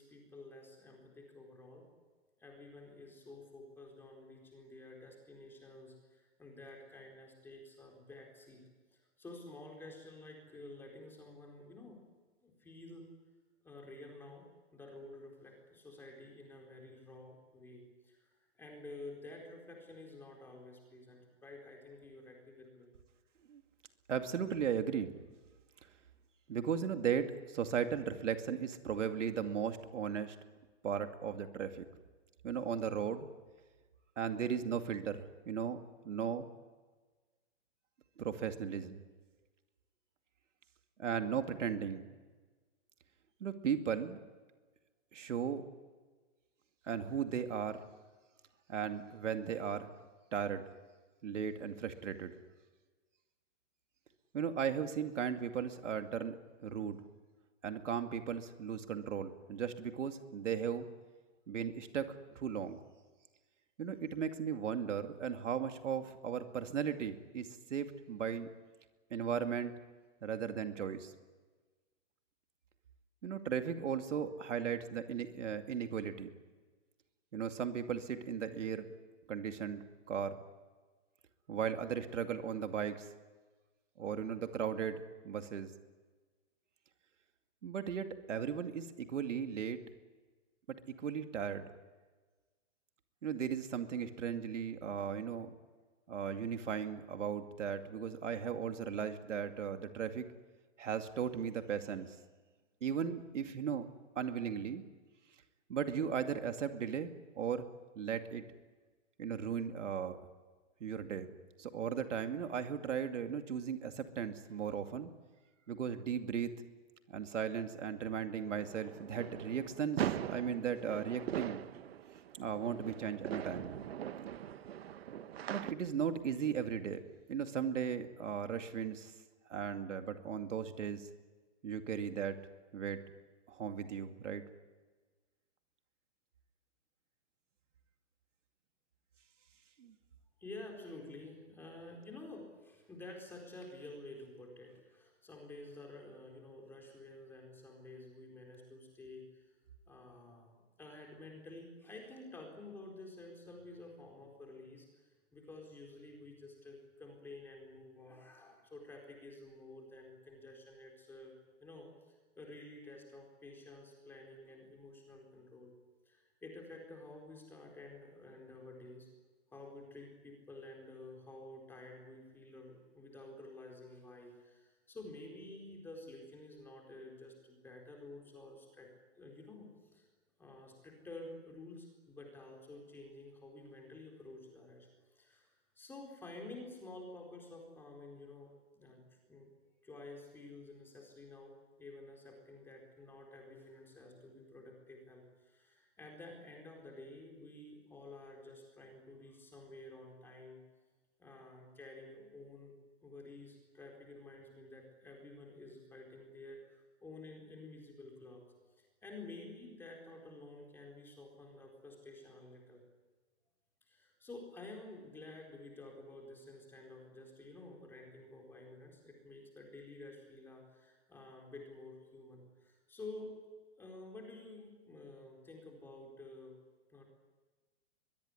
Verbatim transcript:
people less empathic overall. Everyone is so focused on reaching their destinations, and that kindness takes a backseat. So small gesture like uh, letting someone, you know, feel uh, real now. The road reflect society in a very raw way, and uh, that reflection is not always pleasant, right? I think you agree with me. Absolutely, I agree. Because you know that societal reflection is probably the most honest part of the traffic. You know, on the road, and there is no filter. You know, no professionalism and no pretending. You know, people show and who they are and when they are tired, late, and frustrated. You know, I have seen kind people uh, turn rude and calm people lose control just because they have been stuck too long. You know, it makes me wonder and how much of our personality is shaped by environment rather than choice. You know, traffic also highlights the ine- uh, inequality. You know, some people sit in the air conditioned car while others struggle on the bikes or you know the crowded buses. But yet everyone is equally late but equally tired. You know, there is something strangely uh, you know uh, unifying about that because I have also realized that uh, the traffic has taught me the patience, even if you know unwillingly. But you either accept delay or let it you know ruin uh, your day. So over the time, you know I have tried you know choosing acceptance more often because deep breath and silence and reminding myself that reactions I mean that uh, reacting uh, won't be changed anytime. But it is not easy every day. You know someday uh, rush wins, and uh, but on those days you carry that weight home with you, right? Yeah, absolutely. Uh, you know, that's such a real way to put it. Some days are, uh, you know, rush wins, and some days we manage to stay uh, ahead mentally. I think talking about this itself is a form of release because usually we just uh, complain and move on. So traffic is more than congestion. It's, uh, you know, a really test of patience, planning, and emotional control. It affects how we start and and our days, how we treat people, and uh, how tired we feel uh, without realizing why. So maybe the solution is not uh, just better roads or strict, uh, you know, uh, stricter rules, but also changing how we mentally approach the rush. So finding small pockets of calm and you know uh, ch- mm, choice feels necessary now. Even accepting that not every minute has to be productive help. At the end of the day, we all are just trying to reach somewhere on time, uh, carrying own worries. Traffic reminds me that everyone is fighting their own in- invisible clocks. And maybe that thought alone can be soften the frustration a little. So I am glad we talk about this instead of just you know ranting for five minutes. It makes the daily rush feel a, uh bit more human. So uh, what do you uh, think about uh, uh,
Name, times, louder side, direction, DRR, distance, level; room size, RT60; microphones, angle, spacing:
voice 1, 0.0-1.9 2.4-8.6 8.9-12.0 12.4-13.1 13.6-14.4 14.7-22.9 140.4-149.5 149.9-161.3 161.6-165.7 166.0-169.1 169.5-178.9 179.2-180.1 180.4-189.5 189.8-191.5 191.8-200.6 201.2-202.7 203.0-208.4 208.8-212.8 213.8-223.4 223.8-226.6 226.9-227.0, left 2 dB, 5° left, 1 dB, 4.3 m, -51 dB
voice 2, 24.1-25.1 26.5-30.4 30.8-31.9 32.4-33.3 34.2-35.8 36.0-36.5 38.2-39.0 41.0-42.2 43.4-44.2 45.1-45.6 46.9-47.8 48.7-49.9 50.3-50.7 51.2-52.3 54.3-57.1 57.6-60.9 61.5-62.8 63.8-68.5 69.1-69.8 70.2-71.1 73.2-76.3 77.3-78.9 79.3-80.4 81.5-83.1 84.0-85.7 87.6-89.8 90.7-91.7 93.2-95.5 96.1-100.3 100.8-102.2 102.8-103.9 104.2-104.8 105.7-107.7 108.0-108.4 109.2-110.2 110.8-111.3 111.6-115.1 115.7-116.5 117.1-121.6 122.4-123.7 125.5-127.0 127.3-129.1 129.5-131.1 131.6-132.4 132.7-133.0 133.5-134.4 139.8-139.9, right 7 dB, 80° right, 7 dB, 2.5 m, -36 dB
sound 1, 118.6-125.7, right 10 dB, 55° right, 1.1 m, -41 dB
23.0 x 22.5 x 9.9 m, 1.3 s
hypercardioid pair, 170°, 36 cm